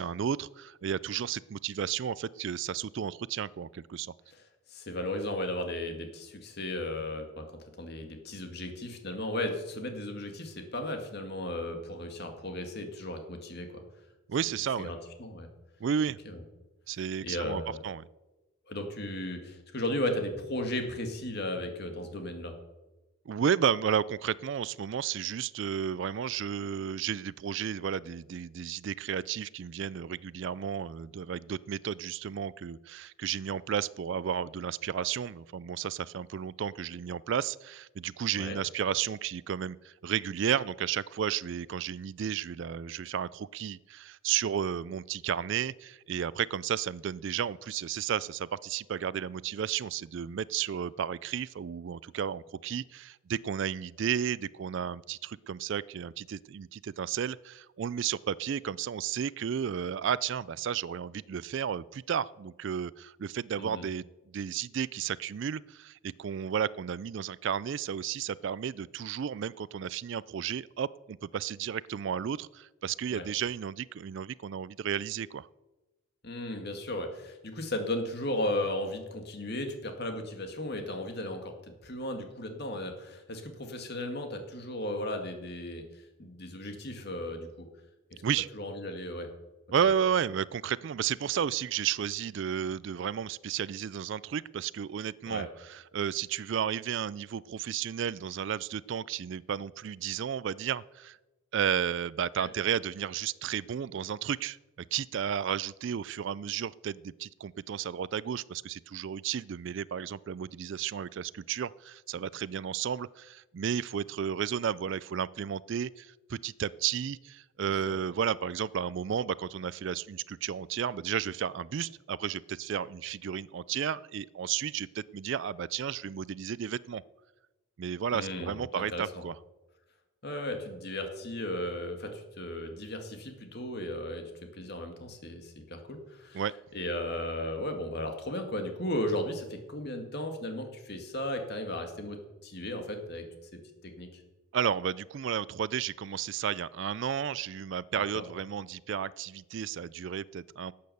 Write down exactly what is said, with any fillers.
à un autre et il y a toujours cette motivation en fait que ça s'auto-entretient quoi, en quelque sorte. C'est valorisant, ouais, d'avoir des des petits succès, heu, bah, quand tu atteins des des petits objectifs finalement. Ouais, se mettre des objectifs, c'est pas mal finalement, heu, pour réussir à progresser et toujours être motivé, quoi. Oui, c'est C'est ça, c'est ouais. gratifiant, ouais. Oui, oui, OK, ouais. c'est Et extrêmement heu, important, ouais. ouais, donc tu est-ce qu'aujourd'hui, ouais, tu as des projets précis là avec, heu, dans ce domaine-là? Ouais, bah, voilà, concrètement, en ce moment, c'est juste, heu, vraiment, je j'ai des projets, voilà, des des des idées créatives qui me viennent, régulièrement, heu, de avec d'autres méthodes justement que que j'ai mis en place pour avoir de l'inspiration. Mais enfin, bon, ça, ça fait un peu longtemps que je l'ai mis en place. Mais du coup, j'ai une Ouais, inspiration qui est quand même régulière. Donc à chaque fois, je vais quand j'ai une idée, je vais la je vais faire un croquis sur, heu, mon petit carnet et après comme ça, ça me donne déjà en plus, c'est ça, ça ça participe à garder la motivation. C'est de mettre sur, heu, par écrit, enfin ou en tout cas en croquis, dès qu'on a une idée, dès qu'on a un petit truc comme ça, qui est un petit ét une petite étincelle, on le met sur papier et comme ça on sait que, heu, ah tiens, bah, ça j'aurais envie de le faire, heu, plus tard. Donc, heu, le fait d'avoir des mmh, des idées qui s'accumulent et qu'on voilà, qu'on a mis dans un carnet, ça aussi, ça permet de toujours, même quand on a fini un projet, hop, on peut passer directement à l'autre parce qu'il y a ouais. déjà une envie une envie qu'on a envie de réaliser, quoi. Mmh, bien sûr, ouais. Du coup, ça te donne toujours, heu, envie de continuer, tu perds pas la motivation et tu as envie d'aller encore peut-être plus loin du coup là-dedans, heu. Est-ce que professionnellement, tu as toujours, heu, voilà des des des objectifs, heu, du coup? Est-ce que tu as Oui. toujours envie d'aller ouais, Ouais, OK. ouais, ouais, ouais, bah, concrètement, bah, c'est pour ça aussi que j'ai choisi de de vraiment me spécialiser dans un truc parce que honnêtement, Ouais, heu, si tu veux arriver à un niveau professionnel dans un laps de temps qui n'est pas non plus dix ans, on va dire, heu, bah, tu as ouais. intérêt à devenir juste très bon dans un truc, heu, quitte à rajouter au fur et à mesure peut-être des petites compétences à droite à gauche parce que c'est toujours utile de mêler par exemple la modélisation avec la sculpture, ça va très bien ensemble, mais il faut être, raisonnable, voilà, il faut l'implémenter petit à petit. Bien sûr, ouais. Heu, voilà, par exemple, à un moment, bah, quand on a fait la une sculpture entière, bah, déjà je vais faire un buste, après je vais peut-être faire une figurine entière et ensuite je vais peut-être me dire: «Ah bah tiens, je vais modéliser les vêtements». Mais voilà, c'est vraiment Mmh, par étapes, intéressant. quoi. Ouais, ouais, tu te divertis, heu, enfin tu te diversifies plutôt et heu et tu te fais plaisir en même temps, c'est c'est hyper cool. Ouais. Et heu, ouais, bon, bah, alors trop bien, quoi. Du coup, aujourd'hui, ça fait combien de temps finalement que tu fais ça et que tu arrives à rester motivé, en fait, avec toutes ces petites techniques? Alors, bah, du coup, moi, la trois D, j'ai commencé ça il y a un an. J'ai eu ma période D'accord. vraiment d'hyperactivité, ça a duré peut-être un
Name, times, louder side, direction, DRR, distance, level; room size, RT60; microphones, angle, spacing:
voice 1, 0.0-4.1 14.3-14.9 15.8-16.2 16.9-18.1 23.3-75.5 88.2-88.5 89.7-101.2 101.5-104.6 104.9-127.0 127.8-129.4 136.3-136.5 144.5-150.7, right 8 dB, 55° right, 20 dB, 0.3 m, -33 dB
voice 2, 4.7-7.5 7.8-13.8 14.8-15.5 16.3-16.4 17.2-17.8 18.7-22.6 38.3-38.6 63.6-63.9 73.1-73.3 76.2-85.8 86.2-87.7 88.1-88.2 88.5-89.3 95.3-95.4 102.4-102.5 117.6-117.7 128.1-129.0 130.2-136.4 136.7-143.3 143.5-144.2 148.1-148.2, left 1 dB, 45° left, 5 dB, 2.0 m, -35 dB
12.0 x 8.5 x 7.8 m, 1.1 s
head